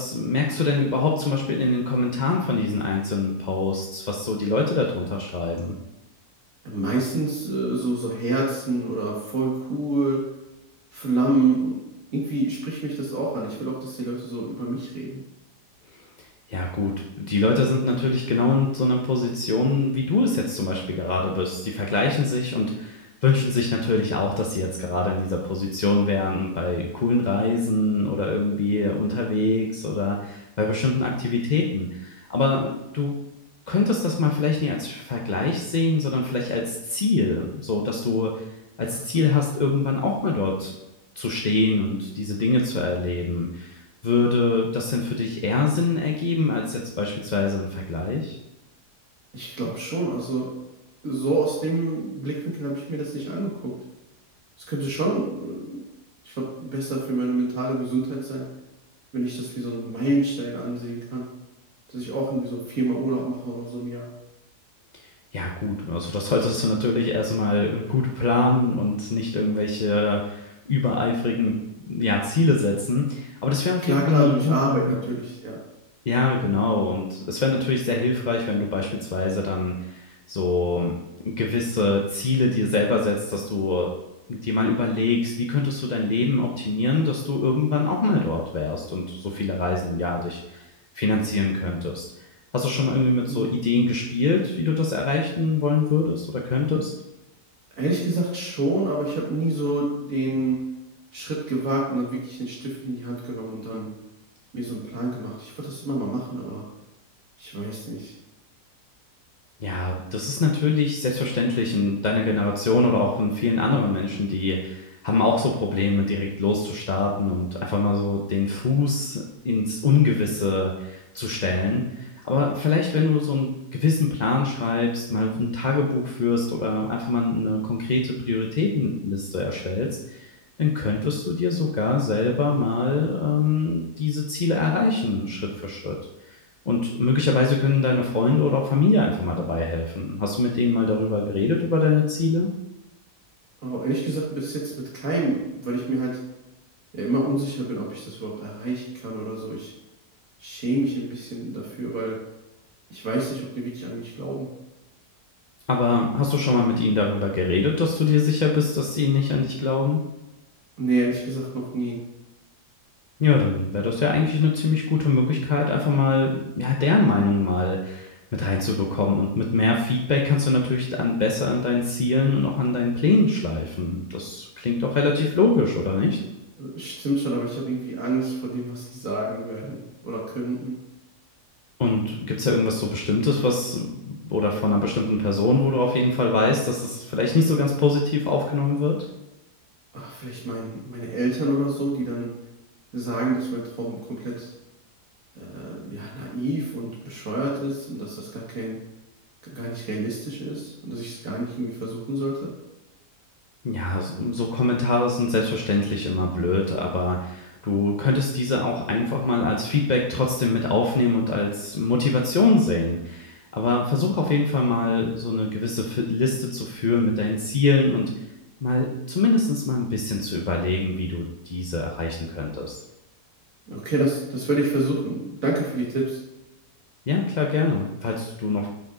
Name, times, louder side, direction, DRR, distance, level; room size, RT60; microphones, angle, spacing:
voice 1, 0.0-5.8 15.9-16.0 16.5-33.1 33.7-38.5 38.8-40.7 41.2-48.4 65.3-71.6 71.9-75.0 76.1-80.9 81.2-83.9 84.3-90.7 90.9-92.1 92.5-96.9 109.6-130.3 130.6-136.0 136.3-136.4 136.7-142.5 155.7-160.0 163.2-176.2 181.8-189.0 203.6-218.1 218.6-222.8 227.1-228.7, left 3 dB, 45° left, 0 dB, 0.5 m, -23 dB
voice 2, 6.6-10.2 10.9-11.8 12.1-15.2 38.9-39.4 49.3-50.5 51.0-53.7 54.7-55.8 56.2-58.4 59.1-61.3 61.9-64.1 73.8-75.6 93.2-93.6 97.8-100.6 101.1-103.9 104.5-106.6 107.4-108.2 143.6-146.2 146.9-149.7 150.4-152.2 152.9-154.5 160.8-162.0 176.6-180.8 189.9-192.3 192.9-194.5 195.4-198.8 199.4-202.5 223.7-226.2, right 2 dB, 55° right, -3 dB, 1.7 m, -27 dB
10.5 x 4.9 x 3.8 m, 0.97 s
omnidirectional pair, 1.8 m